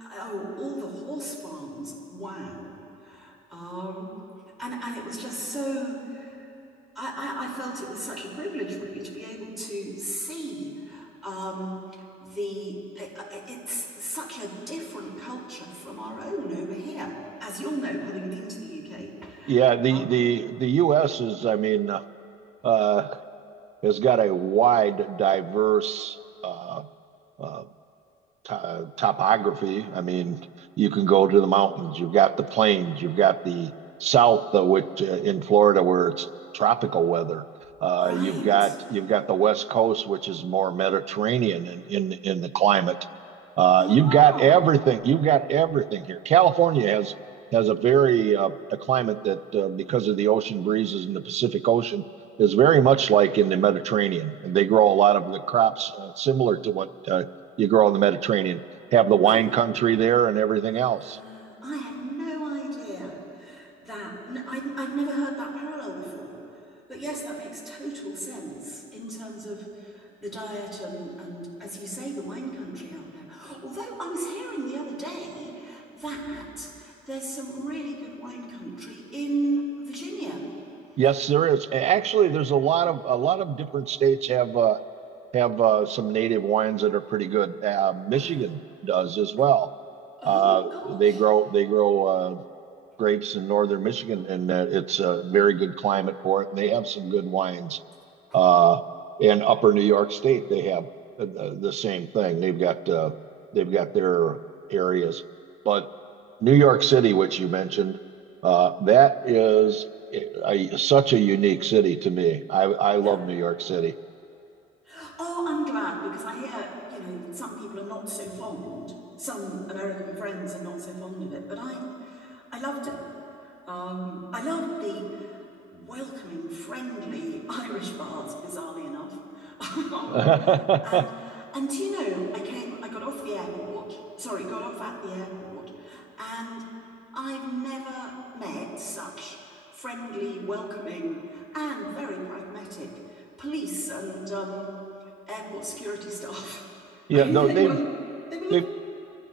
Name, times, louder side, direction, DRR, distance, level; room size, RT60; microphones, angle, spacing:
voice 1, 0.0-2.8 3.0-4.1 4.6-6.5 6.9-20.1 38.0-38.8 43.8-44.6 59.2-59.4 61.0-66.4 66.9-80.4 88.1-88.5 90.2-91.2 113.0-113.2 114.9-118.9 119.2-123.0 123.4-125.4 125.7-130.6 130.8-136.7 137.1-142.9 143.2-144.7 145.3-146.7 147.1-147.8 148.3-148.6, right 1 dB, ahead, -5 dB, 4.2 m, -34 dB
voice 2, 19.5-22.0 22.6-23.2 23.8-26.2 26.4-26.9 27.4-27.7 28.4-30.4 30.8-33.7 34.0-36.3 36.5-37.5 37.8-43.0 43.6-47.1 47.5-52.1 52.4-57.3 57.6-58.6 58.9-61.2 81.0-84.8 85.3-89.7 90.2-92.4 93.0-97.8 98.3-98.8 99.2-100.9 101.2-103.1 103.5-104.4 104.7-105.2 105.7-105.9 106.4-108.0 108.4-109.9 110.1-114.0 130.1-131.1 147.1-147.8 148.5-148.6, right 10 dB, 40° right, 15 dB, 0.4 m, -22 dB
24.0 x 15.0 x 2.9 m, 2.7 s
cardioid pair, 110°, 17 cm